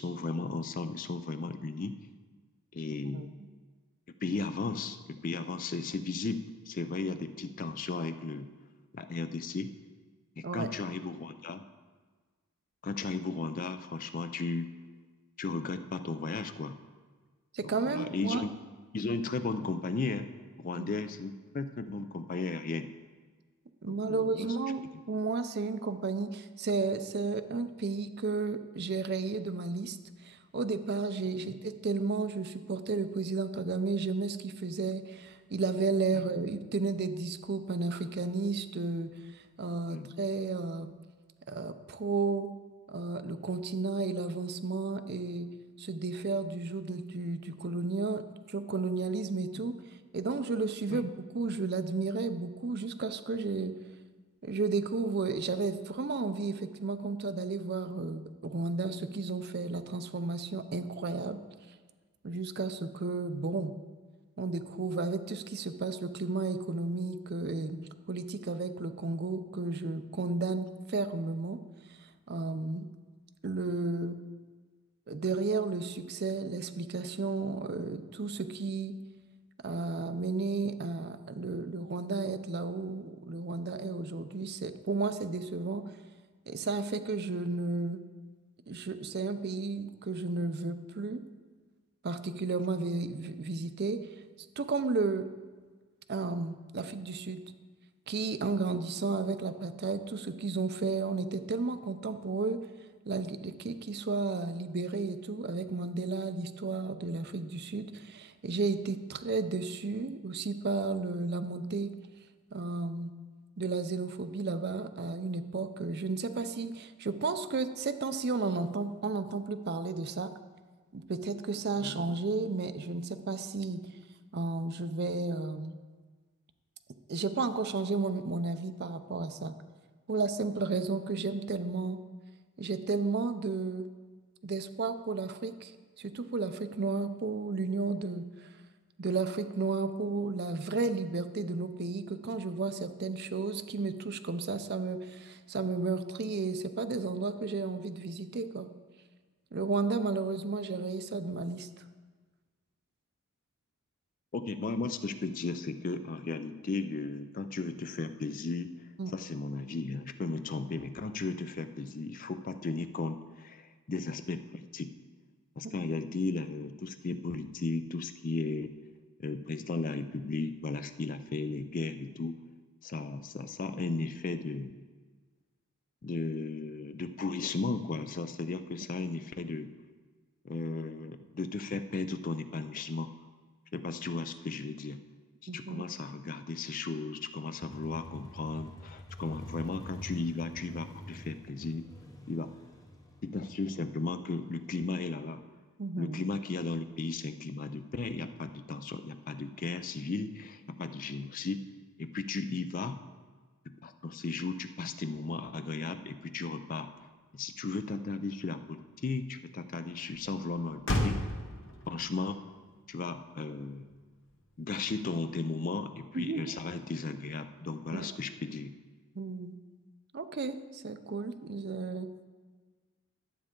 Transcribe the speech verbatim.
sont vraiment ensemble, ils sont vraiment unis et Mhm. le pays avance. Le pays avance, c'est c'est visible. C'est vrai, il y a des petites tensions avec le, la R D C. Et quand Ouais. tu arrives au Rwanda, quand tu arrives au Rwanda, franchement, tu tu regrettes pas ton voyage, quoi. C'est Donc quand même, voilà. Et ils ont, moi, ils ont une très bonne compagnie, hein. Rwandais, c'est une très très bonne compagnie aérienne. Donc euh, voilà ce que je peux malheureusement, dire. pour moi, c'est une compagnie, c'est, c'est un pays que j'ai rayé de ma liste. Au départ, j'ai- j'étais tellement, je supportais le président Kagame, j'aimais ce qu'il faisait. Il avait l'air, euh, il tenait des discours panafricanistes, euh, euh, très euh, euh, pro euh, le continent et l'avancement et se défaire du joug de- du, du colonia- du colonialisme et tout. Et donc, je le suivais Oui, beaucoup, je l'admirais beaucoup jusqu'à ce que j'ai je découvre, j'avais vraiment envie, effectivement, comme toi, d'aller voir euh, au Rwanda, ce qu'ils ont fait, la transformation incroyable, jusqu'à ce que, bon, on découvre avec tout ce qui se passe, le climat économique euh, et politique avec le Congo, que je condamne fermement. Euh, le, Derrière le succès, l'explication, euh, tout ce qui a mené à le, le Rwanda à être là où le Rwanda est aujourd'hui, c'est, pour moi, c'est décevant. Et ça a fait que je ne, je, c'est un pays que je ne veux plus particulièrement vi- vi- visiter, tout comme le, euh, l'Afrique du Sud, qui, en grandissant avec l'apartheid, tout ce qu'ils ont fait, on était tellement contents pour eux, la, li- qu'ils qu'ils soient libérés et tout, avec Mandela, l'histoire de l'Afrique du Sud. Et j'ai été très déçue aussi par le- la montée euh, de la xénophobie là-bas à une époque. Je ne sais pas si, je pense que ces temps-ci, on en entend, on n'entend plus parler de ça. Peut-être que ça a oui. changé, mais je ne sais pas si euh, je vais... euh, j'ai pas encore changé mon, mon avis par rapport à ça. Pour la simple raison que j'aime tellement, j'ai tellement de, d'espoir pour l'Afrique, surtout pour l'Afrique noire, pour l'union de, de l'Afrique noire, pour la vraie liberté de nos pays, que quand je vois certaines choses qui me touchent comme ça, ça me, ça me meurtrit et c'est pas des endroits que j'ai envie de visiter, quoi. Le Rwanda, malheureusement, j'ai rayé ça de ma liste. Ok, moi, moi, ce que je peux dire, c'est que en réalité, le- quand tu veux te faire plaisir, ça Mm. c'est mon avis, hein, je peux me tromper, mais quand tu veux te faire plaisir, il faut pas tenir compte des aspects pratiques. Parce qu'en réalité, là, euh, tout ce qui est politique, tout ce qui est euh, président de la République, voilà ce qu'il a fait, les guerres et tout, ça, ça, ça a un effet de, de, de pourrissement, quoi. Ça, c'est-à-dire que ça a un effet de, euh, de te faire perdre ton épanouissement. Je ne sais pas si tu vois ce que je veux dire. Si tu Mhm. commences à regarder ces choses, tu commences à vouloir comprendre, tu commences, vraiment, quand tu y vas, tu y vas pour te faire plaisir, tu y vas. Je t'assure simplement que le climat est là-bas. Le Mhm. climat qu'il y a dans le pays, c'est un climat de paix. Il n'y a pas de tension, il n'y a pas de guerre civile, il n'y a pas de génocide. Et puis tu y vas, tu passes ton séjour, tu passes tes moments agréables et puis tu repars. Et si tu veux t'attarder sur la politique, tu veux t'attarder sur sans vouloir me répéter, franchement, tu vas euh, gâcher ton, tes moments et puis euh, ça va être désagréable. Donc voilà ce que je peux dire. Mhm. Ok, c'est cool. Je-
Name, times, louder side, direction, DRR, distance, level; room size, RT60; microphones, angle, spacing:
voice 1, 0.0-2.0 2.7-3.3 4.2-8.5 8.9-9.7 10.4-11.6 12.8-14.7 15.4-16.8 17.6-18.5 18.9-20.3 20.6-22.9 23.9-24.6 31.4-31.6 36.1-36.2 39.9-40.1 49.5-49.7 50.9-51.0 121.8-122.0 154.3-158.7 159.1-164.9 165.6-168.7 169.2-172.4 172.8-174.7 176.0-179.7 180.4-183.1 183.7-185.0 185.4-191.9 192.3-192.5 193.2-195.4 196.0-201.6 202.0-203.0 203.7-206.9 207.3-211.3 211.9-212.4 212.9-213.9 214.6-218.7, left 3 dB, 40° left, 11 dB, 0.4 m, -35 dB
voice 2, 17.5-18.4 20.7-20.9 23.8-30.0 30.2-40.9 41.5-42.5 42.9-45.5 45.8-49.7 50.1-53.8 54.4-61.4 62.2-63.7 64.4-67.8 68.1-71.6 72.3-72.9 73.4-74.2 75.1-78.9 79.6-85.8 86.5-88.0 88.7-91.2 92.0-94.0 94.6-95.3 96.1-97.4 98.1-102.6 103.1-111.9 112.5-113.1 113.6-120.3 120.9-123.9 124.3-125.7 127.1-129.6 130.1-132.0 132.6-133.9 134.4-135.7 136.0-138.5 139.0-148.7 149.5-151.7 159.0-159.1 165.6-165.7 185.5-185.8 195.8-196.2 216.1-216.4 217.9-218.2 219.2-219.6 220.1-222.1, right 3 dB, 45° right, 11 dB, 0.5 m, -33 dB
Motorcycle, 187.6-195.3, left 1 dB, 15° left, 0.7 m, -48 dB
Motor vehicle (road), 206.9-215.4, left 1 dB, 55° left, 1.2 m, -39 dB
12.0 x 8.5 x 3.7 m, 1.4 s
head